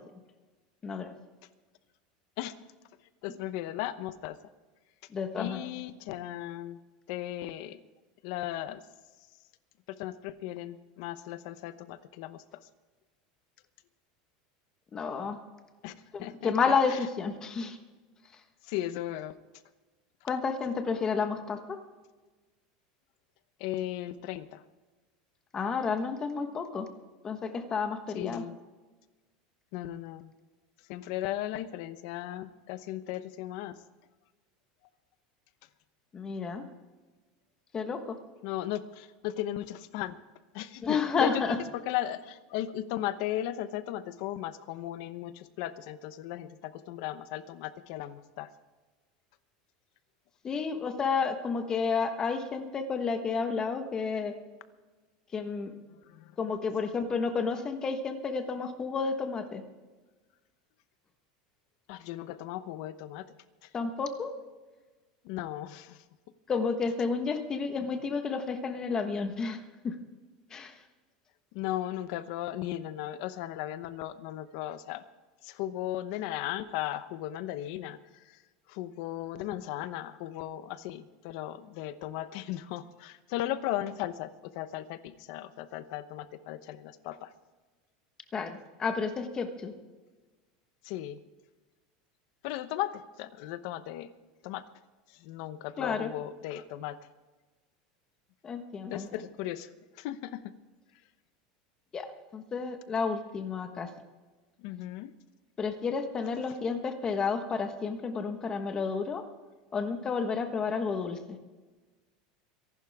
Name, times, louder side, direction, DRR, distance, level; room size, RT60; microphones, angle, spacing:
voice 1, 0.8-1.1 5.1-5.6 14.9-15.4 16.1-17.8 20.2-21.8 25.5-26.9 27.2-28.4 36.1-36.6 37.7-38.0 40.8-41.6 50.4-54.3 55.3-55.7 56.4-59.6 63.7-64.3 66.5-69.9 70.5-70.7 88.3-89.7 95.8-96.1 98.4-99.1 101.9-102.1 102.3-103.9 105.6-109.2 109.7-111.4, left 5 dB, 20° left, 7 dB, 1.3 m, -31 dB
voice 2, 3.2-4.4 5.4-6.8 7.1-7.8 8.2-8.8 10.0-12.4 15.8-15.9 16.2-17.0 18.6-19.3 23.6-24.6 28.1-28.6 29.7-30.3 30.9-33.8 38.4-40.2 40.5-48.5 56.0-56.4 61.9-63.2 63.6-63.7 65.2-66.0 71.5-75.0 75.4-78.4 78.7-87.3 90.8-91.2 92.4-94.1 94.4-94.6 95.1-97.0 98.9-99.7 99.9-100.5 104.6-105.1, left 13 dB, 55° left, 13 dB, 0.9 m, -36 dB
25.0 x 11.5 x 3.6 m, 1.3 s
supercardioid pair, 170°, 4 cm